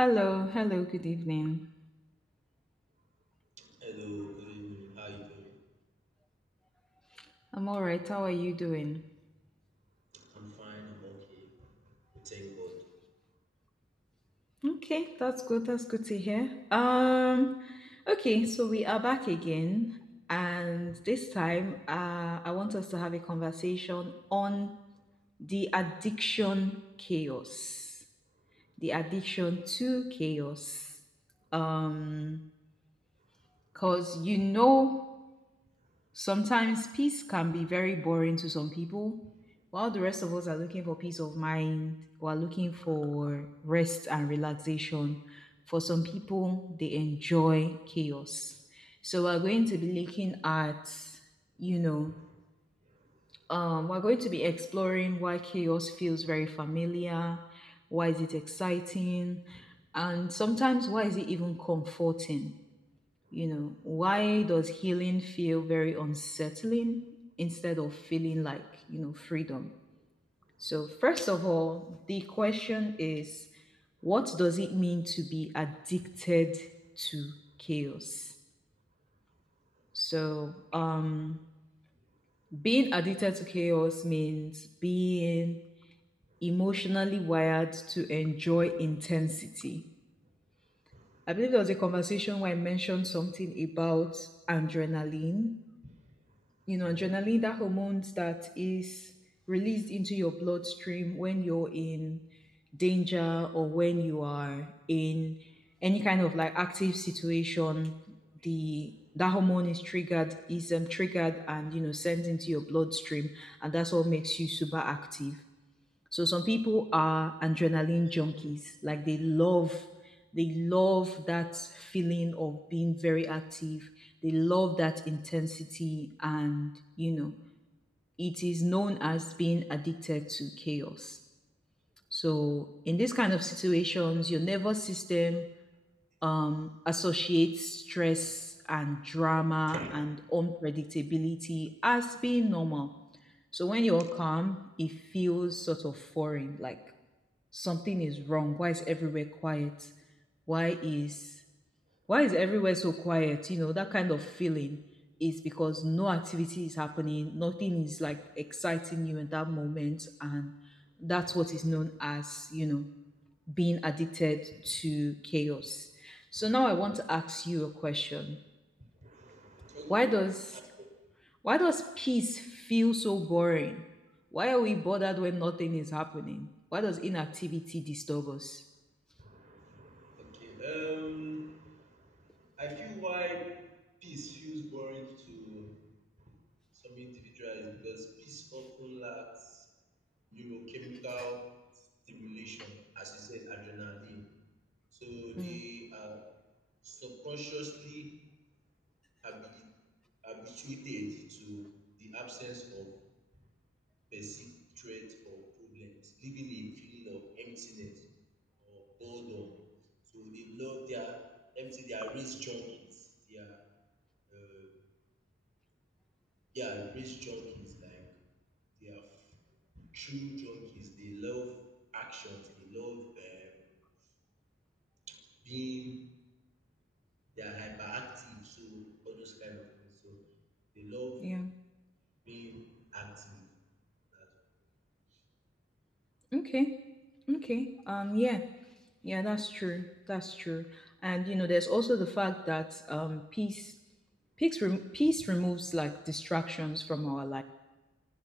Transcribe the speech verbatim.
Hello, hello, good evening. Hello, good evening. How you doing? I'm all right. How are you doing? I'm fine. I'm okay. We thank God. Okay, that's good. That's good to hear. Um, okay, so we are back again, and this time, uh, I want us to have a conversation on the addiction chaos, the addiction to chaos. Um, cause you know sometimes peace can be very boring to some people, while the rest of us are looking for peace of mind or are looking for rest and relaxation. For some people, they enjoy chaos. So we're going to be looking at, you know, um, we're going to be exploring why chaos feels very familiar, why is it exciting, and sometimes why is it even comforting? You know, why does healing feel very unsettling instead of feeling like, you know, freedom? So, first of all, the question is, what does it mean to be addicted to chaos? So, um, being addicted to chaos means being emotionally wired to enjoy intensity. I believe there was a conversation where I mentioned something about adrenaline. You know, adrenaline, that hormone that is released into your bloodstream when you're in danger or when you are in any kind of like active situation. The that hormone is triggered, is um, triggered and you know sent into your bloodstream, and that's what makes you super active. So some people are adrenaline junkies. Like they love, they love that feeling of being very active. They love that intensity, and you know, it is known as being addicted to chaos. So in this kind of situations, your nervous system um, associates stress and drama and unpredictability as being normal. So when you're calm, it feels sort of foreign, like something is wrong. Why is everywhere quiet? Why is why is everywhere so quiet? You know, that kind of feeling is because no activity is happening, nothing is like exciting you in that moment, and that's what is known as, you know, being addicted to chaos. So now I want to ask you a question. Why Okay. does why does peace feel so boring? Why are we bothered when nothing is happening? Why does inactivity disturb us? Okay. Um, I feel why peace feels boring to some individuals is because peace often lacks neurochemical stimulation, as you said, adrenaline. So they are subconsciously habit- habituated to the absence of perceived threats or problems, leaving a feeling of emptiness or boredom. So they love their, let me say, they are race junkies. They are, uh, yeah, race junkies. Like they are f- true junkies. They love actions. They love um, being. They are hyperactive. So all those kind of things. So they love Yeah. being active. That's Okay. Okay. Um yeah. Yeah, that's true. That's true. And you know, there's also the fact that um peace peace, rem- peace removes like distractions from our life.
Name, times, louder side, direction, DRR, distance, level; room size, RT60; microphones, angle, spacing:
voice 1, 0.0-1.6 7.2-7.3 7.5-9.0 14.6-20.0 20.3-24.8 25.4-28.0 28.8-31.0 31.5-32.4 33.7-35.0 36.1-39.2 39.7-51.2 51.6-52.1 53.5-62.5 63.3-67.0 67.4-68.6 68.9-69.7 70.6-73.6 74.0-76.7 77.0-77.3 77.6-78.3 79.9-81.4 82.5-85.6 86.4-89.8 91.3-95.6 96.7-99.1 99.5-102.2 102.8-105.5 105.8-107.9 108.4-115.4 116.1-126.7 127.0-127.3 128.2-131.2 132.1-135.5 136.2-142.9 143.5-146.8 147.5-149.9 150.5-151.4 152.1-154.8 155.2-160.7 161.0-162.9 163.5-168.4 169.9-170.6 171.4-173.8 174.3-178.6 192.6-192.7 195.4-195.6 231.2-231.5 236.3-236.8 237.3-238.5 239.0-243.7 244.4-247.4, equal, 5° left, 6 dB, 1.0 m, -31 dB
voice 2, 3.6-5.6 10.1-11.7 12.1-12.8 52.1-52.2 52.9-53.0 59.5-59.7 90.9-91.2 96.8-97.2 139.7-140.0 166.4-166.5 169.0-170.1 170.8-170.9 179.2-183.6 184.0-185.8 186.8-189.6 190.3-191.4 192.1-194.2 195.0-196.2 196.8-198.1 199.2-199.7 200.2-201.7 202.0-202.9 204.1-208.0 208.6-209.5 210.1-211.2 211.5-213.6 214.3-214.7 216.5-218.1 218.8-219.1 219.9-221.5 221.9-223.6 225.1-225.2 225.4-226.0 227.4-230.2 230.7-231.2 232.3-232.7 232.9-233.4 234.1-234.3, right 1 dB, 40° right, 5 dB, 6.2 m, -44 dB
28.0 x 27.0 x 6.3 m, 1.1 s
head